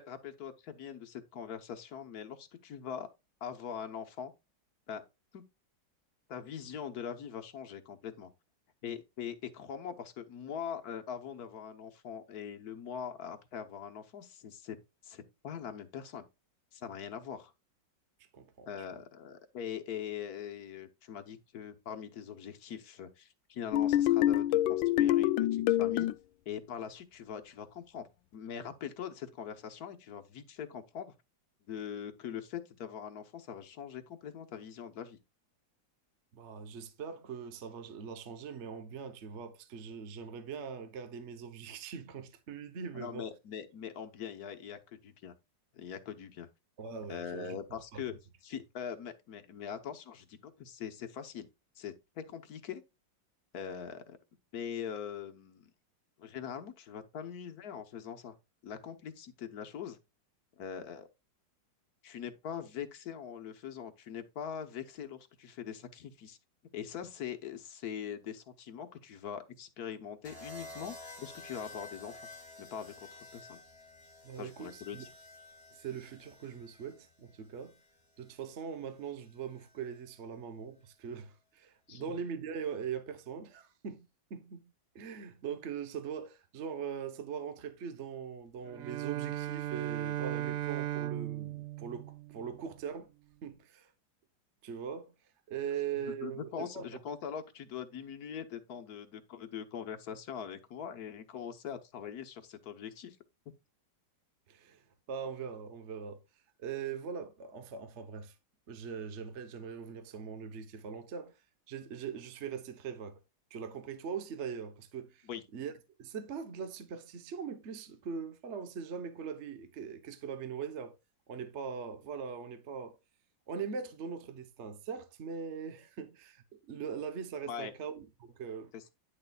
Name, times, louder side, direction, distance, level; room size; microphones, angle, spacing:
voice 1, 0.0-3.1 3.4-4.3 4.9-5.0 5.3-5.4 6.3-8.3 8.8-14.8 15.0-16.2 16.7-17.5 18.6-26.1 26.5-28.1 28.3-31.1 31.7-35.2 42.9-45.3 45.7-46.5 47.1-48.1 48.4-51.5 51.8-52.8 53.5-54.2 54.5-55.6 56.2-58.3 58.6-60.0 60.6-61.1 62.0-66.4 66.7-72.1 72.6-73.6 74.4-75.1 81.9-82.1 96.2-103.2 115.2-115.4 127.5-127.7 128.7-128.9, left 8 dB, 60° left, 1.4 m, -42 dB
voice 2, 18.2-19.0 36.3-43.3 46.8-47.6 47.9-48.0 74.2-75.1 75.7-77.8 78.2-93.1 93.4-93.9 94.6-95.1 95.5-96.8 104.5-106.2 106.6-108.3 108.7-113.2 113.5-115.7 116.0-121.0 121.3-123.0 123.5-128.7, right 6 dB, 45° right, 1.0 m, -41 dB
sound 1, 23.7-26.1, left 13 dB, 85° left, 1.3 m, -26 dB
sound 2, 70.2-78.4 79.6-80.0, left 2 dB, 10° right, 2.9 m, -51 dB
Bowed string instrument, 88.7-92.8, right 13 dB, 70° right, 1.1 m, -37 dB
9.9 x 6.6 x 2.3 m
omnidirectional pair, 2.0 m